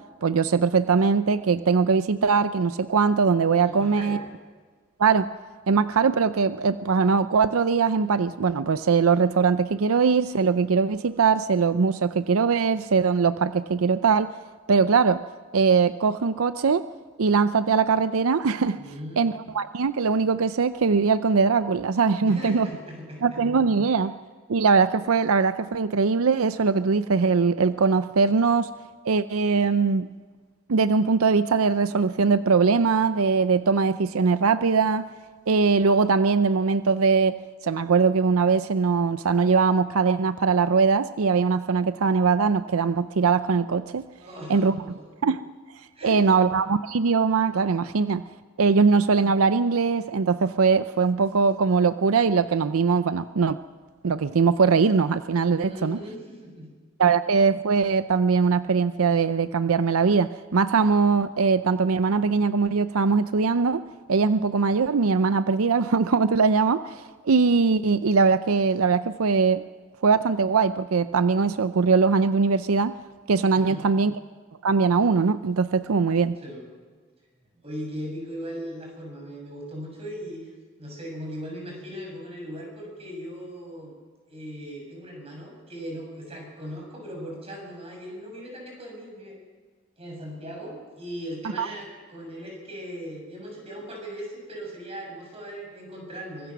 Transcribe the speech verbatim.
pues yo sé perfectamente que tengo que visitar, que no sé cuánto, dónde voy a comer. Claro, es más caro, pero que eh, pues a lo mejor cuatro días en París. Bueno, pues sé los restaurantes que quiero ir, sé lo que quiero visitar, sé los museos que quiero ver, sé dónde, los parques que quiero tal. Pero claro, eh, coge un coche y lánzate a la carretera en Rumanía, que lo único que sé es que vivía el conde Drácula, ¿sabes? No tengo, no tengo ni idea. Y la verdad es que fue, la verdad es que fue increíble, eso es lo que tú dices, el, el conocernos eh, eh, desde un punto de vista de resolución de problemas, de, de toma de decisiones rápidas, eh, luego también de momentos de... O sea, me acuerdo que una vez no, o sea, no llevábamos cadenas para las ruedas y había una zona que estaba nevada, nos quedamos tiradas con el coche en Rumanía. eh, no hablábamos el idioma, claro, imagina. Ellos no suelen hablar inglés, entonces fue, fue un poco como locura y lo que nos dimos, bueno, no, lo que hicimos fue reírnos al final de esto, ¿no? La verdad es que fue también una experiencia de, de cambiarme la vida. Más estábamos, eh, tanto mi hermana pequeña como yo estábamos estudiando, ella es un poco mayor, mi hermana perdida, como, como tú la llamas, y, y, y la verdad es que, la verdad es que fue, fue bastante guay, porque también eso ocurrió en los años de universidad, que son años también que cambian a uno, ¿no? Entonces estuvo muy bien. Sí. Oye, qué épico igual la forma, me, me gustó mucho y no sé, como que igual me imagino, me pongo en el lugar porque yo eh, tengo un hermano que lo, o sea, conozco pero por chat nomás y él no vive tan lejos de mí, él vive en Santiago y el tema con él es que hemos chateado un par de veces pero sería hermoso haber- encontrarnos.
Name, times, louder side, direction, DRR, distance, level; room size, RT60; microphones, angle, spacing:
voice 1, 0.2-4.2 5.0-5.3 5.7-14.3 14.7-15.2 15.5-16.8 17.2-18.8 19.2-22.7 23.2-24.1 24.5-28.7 29.0-30.1 30.7-35.1 35.5-37.4 37.6-44.0 44.5-44.8 45.2-45.4 46.0-48.2 48.6-53.6 54.0-56.0 57.0-63.8 64.1-69.6 70.0-73.0 73.3-74.1 74.6-76.3 91.6-91.7, right 5 dB, 80° right, 13 dB, 0.5 m, -21 dB
voice 2, 3.6-4.2 18.8-19.3 22.2-23.3 23.9-24.0 44.2-45.1 46.0-46.2 55.6-56.7 73.6-73.9 76.4-76.6 77.5-80.5 80.8-83.9 84.3-89.4 90.0-96.5, equal, 25° right, 0 dB, 7.2 m, -38 dB
24.5 x 22.0 x 6.1 m, 1.5 s
head